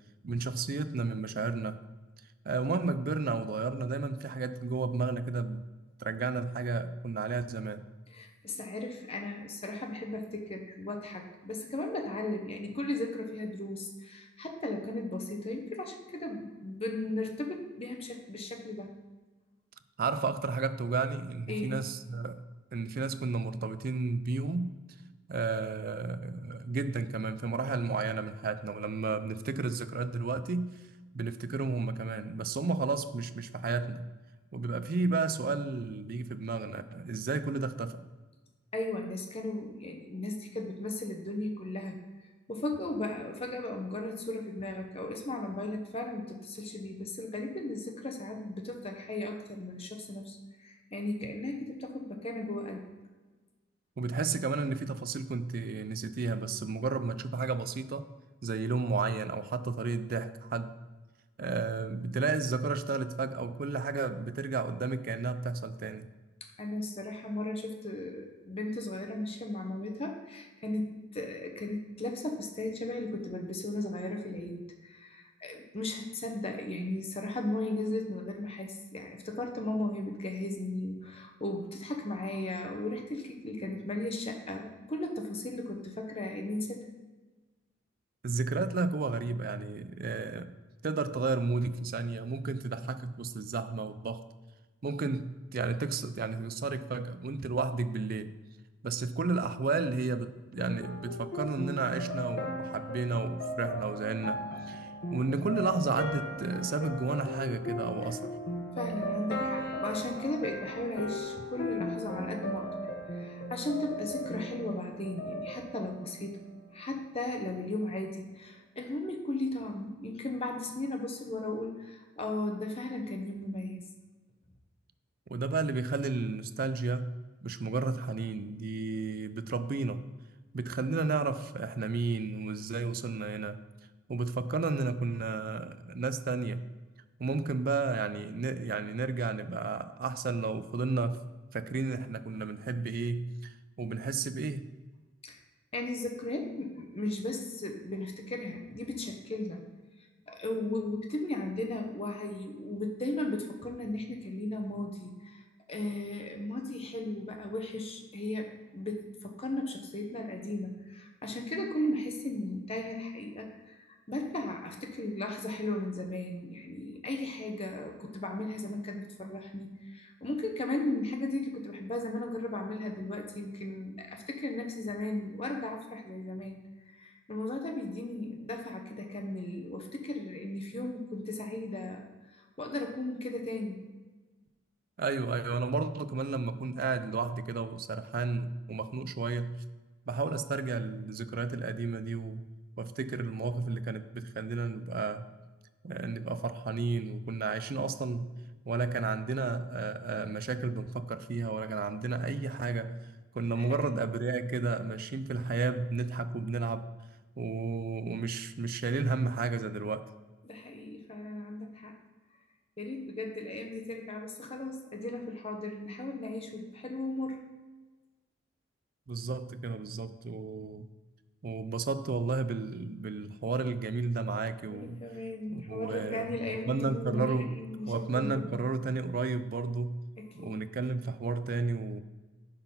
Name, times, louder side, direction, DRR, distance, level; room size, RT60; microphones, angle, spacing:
voice 1, 0.2-1.8 2.4-5.6 6.0-7.8 20.0-22.4 22.7-24.7 25.3-30.7 31.1-34.1 34.5-38.0 54.0-58.1 58.4-60.8 61.4-66.1 88.2-90.5 90.8-94.2 94.8-98.4 98.8-108.3 125.3-130.0 130.5-133.6 134.1-136.6 137.2-141.2 141.5-144.7 185.0-189.6 190.1-192.5 192.8-195.3 195.8-198.3 198.7-203.0 203.3-206.9 207.4-210.1 219.1-220.9 221.4-225.0 225.5-230.0 230.3-232.0, right 4 dB, 50° right, 13 dB, 0.4 m, -32 dB
voice 2, 8.1-18.9 21.5-21.9 38.7-42.0 42.5-52.9 66.6-86.9 108.8-112.7 113.1-116.4 116.7-123.8 145.2-145.4 145.7-149.6 150.3-176.6 176.9-182.0 182.3-183.8 203.5-203.8 210.4-211.9 212.8-217.4 224.7-228.7 230.2-230.7, left 1 dB, 30° left, 4 dB, 1.0 m, -36 dB
sound 1, 100.6-116.6, equal, 60° left, 1.2 m, -37 dB
11.0 x 4.0 x 5.6 m, 1.2 s
head